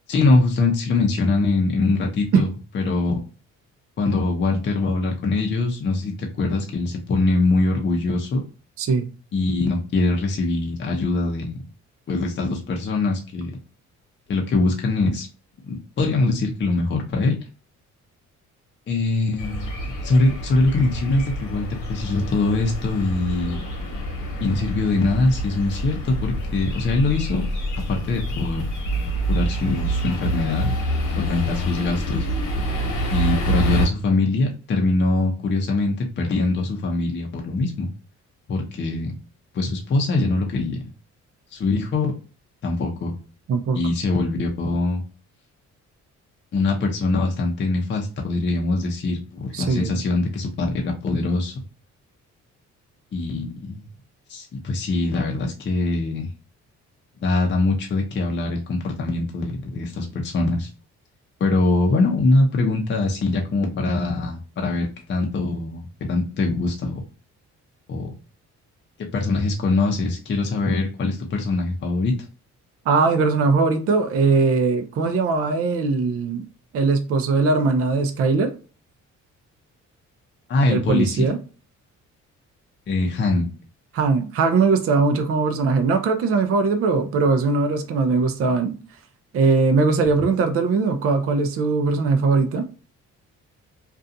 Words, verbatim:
Sí, no, justamente sí lo mencionan en, en un ratito, pero cuando Walter va a hablar con ellos, no sé si te acuerdas que él se pone muy orgulloso Sí, y no quiere recibir ayuda de, pues, de estas dos personas que, que lo que buscan es, podríamos decir que lo mejor para él. Eh, sobre, sobre lo que mencionas de que Walter pues hizo todo esto y, y no sirvió de nada, sí es muy cierto, porque, o sea, él lo hizo aparte de por curar su, su enfermedad, por rentar sus gastos y por ayudar a su familia, terminó curiosamente perdiendo a su familia por lo mismo, porque pues su esposa ya no lo quería, su hijo tampoco, y tampoco. se volvió una persona bastante nefasta, podríamos decir, por la Sí, sensación de que su padre era poderoso. Y sí, pues sí, la verdad es que da, da mucho de qué hablar el comportamiento de, de estas personas. Pero bueno, una pregunta así ya como para, para ver qué tanto, qué tanto te gusta o, o qué personajes conoces. Quiero saber cuál es tu personaje favorito. ah, mi personaje favorito, eh, ¿cómo se llamaba el, el esposo de la hermana de Skyler? Ah, el El policía. policía. Eh, Hank. Han, Han me gustaba mucho como personaje. No creo que sea mi favorito, pero, pero es uno de los que más me gustaban. Eh, me gustaría preguntarte lo mismo. ¿Cuál, cuál es tu personaje favorito?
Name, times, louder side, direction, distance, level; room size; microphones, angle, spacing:
voice 1, 0.1-3.2 4.0-8.4 9.3-11.6 12.1-13.6 14.3-15.3 15.6-17.4 18.9-19.7 20.0-23.6 24.4-27.5 27.9-28.7 29.3-30.8 31.2-32.3 33.1-37.9 38.5-39.1 39.5-40.8 41.5-42.1 42.6-43.1 43.7-45.0 46.5-51.5 53.1-53.8 54.3-56.3 57.2-60.7 61.4-67.0 67.9-68.1 69.0-72.2 80.5-81.3 82.9-83.5, left 3 dB, 40° left, 0.6 m, -23 dB
voice 2, 8.8-9.1 43.5-43.8 49.5-50.0 72.9-76.4 76.7-78.5 80.7-81.4 83.9-88.8 89.3-92.7, right 4 dB, 50° right, 0.5 m, -20 dB
sound 1, 19.4-33.9, equal, 90° left, 1.2 m, -27 dB
2.5 x 2.3 x 2.5 m
cardioid pair, 90°, 30 cm